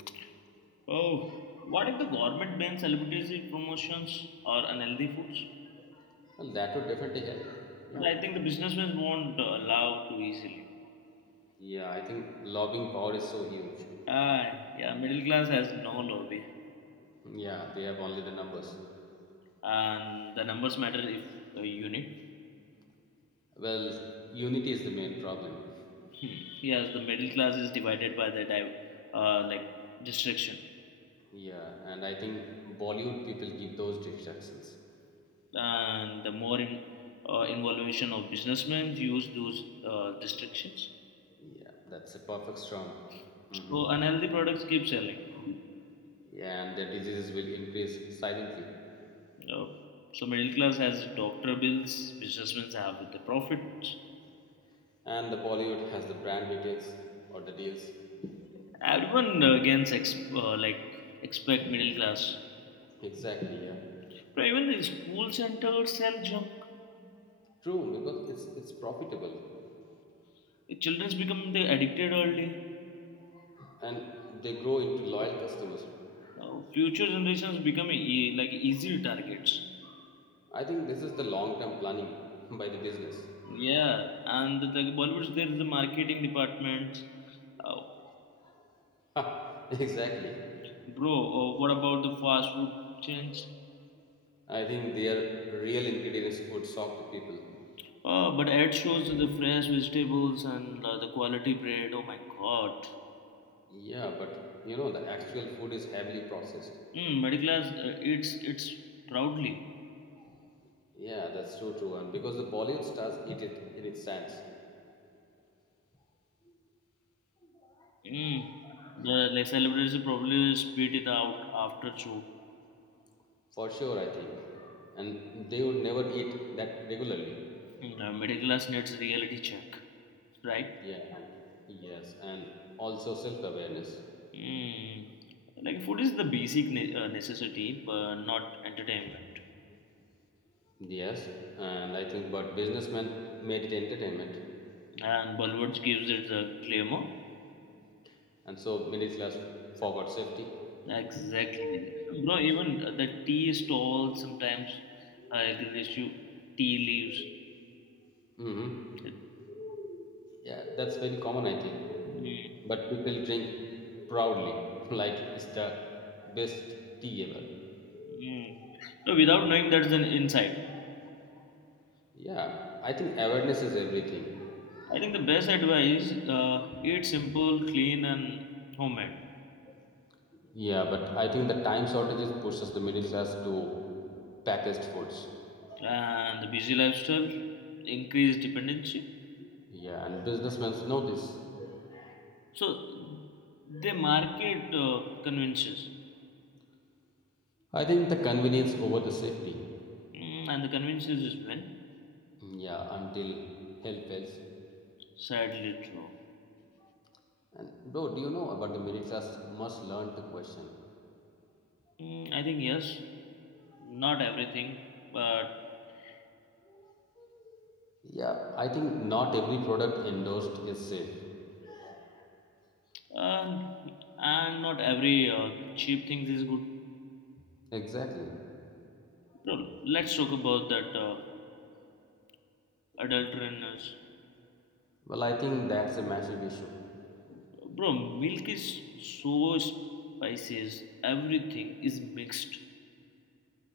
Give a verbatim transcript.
Oh, what if the government bans celebrity promotions or unhealthy foods? And that would definitely help. But Yeah. I think the businessmen won't uh, allow too easily. Yeah, I think lobbying power is so huge. Ah, yeah, middle class has no lobby, Yeah, they have only the numbers. and the numbers matter if the unit. Well, unity is the main problem. Hmm. Yes, the middle class is divided by the div- uh, like distraction. Yeah, and I think Bollywood people give those distractions. And the more in, uh, involution of businessmen use those uh, distractions. Yeah, that's a perfect storm. So Hmm. unhealthy products keep selling. Yeah, and the diseases will increase silently. Uh, so middle class has doctor bills, businessmen have the profits. And the Bollywood has the brand details or the deals. Everyone uh, against ex- uh, like expect middle class. Exactly, yeah. But even the school centers sell junk. True, because it's it's profitable. The childrens become the addicted early. And they grow into loyal customers. Now, future generations become e- like easy targets. I think this is the long-term planning by the business. Yeah, and the, the Bollywood there is the marketing department. Uh, Exactly. bro, uh, what about the fast food chains? I think their real ingredients would shock the people. Uh, but ad shows the fresh vegetables and uh, the quality bread. Oh my god. Yeah, but you know, the actual food is heavily processed. Mm, middle class uh, eats it's proudly. Yeah, that's so true. And because the Bollywood stars eat it in its sands. Mm. The like celebrities probably spit it out after shoot. For sure, I think. And they would never eat that regularly. Mm, uh, middle class needs reality check, right? Yeah, and yes, and also self-awareness. Mm. Like food is the basic ne- uh, necessity, but not entertainment. Yes, and I think, but businessmen made it entertainment, And Bollywood gives it the glamour. and so middle class forgot safety. Exactly, bro. Even the tea stall sometimes uh, gives you tea leaves. Hmm. Yeah, that's very common, I think. Mm. But people drink proudly, like it's the best tea ever. Mm. No, without knowing that's an insight. Yeah, I think awareness is everything. I think the best advice uh, eat simple, clean, and homemade. Yeah, but I think the time shortages pushes the middle class to packaged foods. And the busy lifestyle increased dependency. Yeah, and businessmen know this. So they market uh, conveniences, I think the convenience over the safety. mm, and the conveniences is when Yeah, until health fails. sadly true. And bro, do you know about the middle class must learn to question? Mm, I think yes, not everything, but Yeah, I think not every product endorsed is safe. uh, and not every uh, cheap things is good. Exactly. So let's talk about that uh, adulterous. Well, I think that's a massive issue. Bro, milk is so spicy. Everything is mixed.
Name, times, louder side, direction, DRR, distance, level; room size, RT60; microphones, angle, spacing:
voice 1, 0.9-1.4 1.7-5.5 7.9-10.6 14.1-16.5 19.6-21.3 21.5-22.1 26.1-28.8 29.1-29.7 30.0-30.6 35.5-36.8 37.2-41.0 43.7-45.6 49.4-49.7 50.1-54.0 58.8-60.9 61.2-62.4 64.4-66.5 70.7-72.7 76.4-79.7 83.5-87.0 87.6-87.9 90.9-93.5 98.0-102.9 106.9-108.8 109.1-109.6 118.0-118.5 119.0-122.2 127.8-129.8 130.4-131.1 134.3-135.1 135.6-139.3 144.9-147.1 150.9-154.8 155.3-156.2 156.6-157.3 162.1-162.5 168.1-170.7 174.9-178.4 178.8-179.2 185.8-187.4 187.8-189.1 192.5-193.2 193.7-195.9 200.1-201.7 205.2-206.1 212.0-213.0 213.8-214.8 215.1-215.6 216.0-216.2 223.1-223.9 224.2-226.8 229.4-231.2 233.0-234.0 237.3-239.8 240.2-242.6, left 7 dB, 85° left, 11 dB, 0.4 m, -30 dB
voice 2, 5.8-8.1 11.6-13.7 17.2-18.8 19.1-19.3 23.6-24.0 24.3-25.6 31.3-34.7 41.4-43.0 43.5-43.8 46.3-48.7 55.0-56.9 57.3-57.9 58.2-58.3 62.9-63.8 67.6-69.4 73.2-76.4 80.5-82.2 82.5-83.8 88.0-88.1 88.4-88.6 89.2-89.4 89.7-90.4 90.7-90.9 93.2-93.6 94.5-97.4 103.7-106.7 110.2-110.4 110.9-114.4 117.6-119.2 123.6-127.6 127.9-128.1 130.8-131.3 131.7-132.5 132.8-134.0 140.8-141.3 141.6-143.1 143.4-144.3 148.0-148.1 148.5-150.7 151.6-152.6 155.2-155.4 157.1-157.3 158.4-158.7 159.4-160.1 160.4-163.5 163.9-164.6 164.9-165.8 166.2-167.5 167.9-169.2 172.1-175.1 179.7-179.8 180.4-185.3 185.6-185.9 189.7-192.2 193.7-194.1 197.7-199.6 202.4-203.4 203.8-204.4 207.5-210.7 213.5-214.0 216.7-217.7 218.0-221.2 221.6-222.3 227.7-228.3 229.4-229.8 235.1-236.7 237.5-237.7, left 2 dB, 20° left, 4 dB, 0.7 m, -35 dB
16.5 x 9.9 x 2.9 m, 2.8 s
head